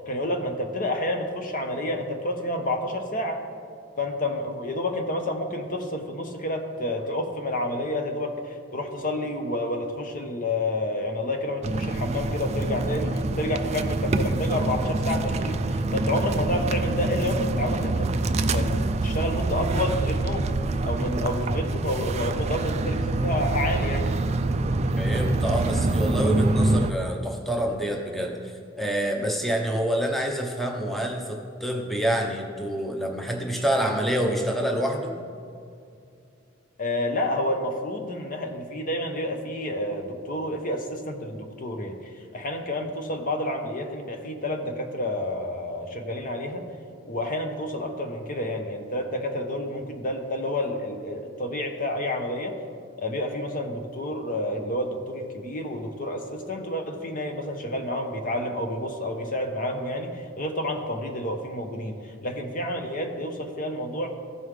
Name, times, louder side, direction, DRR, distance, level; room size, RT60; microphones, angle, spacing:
voice 1, 0.1-3.4 4.0-8.3 8.7-18.1 18.5-20.5 20.8-24.1 36.8-42.0 42.3-46.6 47.0-52.5 53.0-61.9 62.2-64.1, left 1 dB, 45° left, 4 dB, 0.9 m, -29 dB
sound 1, 11.6-26.9, right 2 dB, 35° right, 0.4 m, -25 dB
voice 2, 25.0-28.3 28.8-35.2, right 1 dB, ahead, 1 dB, 0.7 m, -27 dB
15.0 x 5.5 x 3.2 m, 2.5 s
head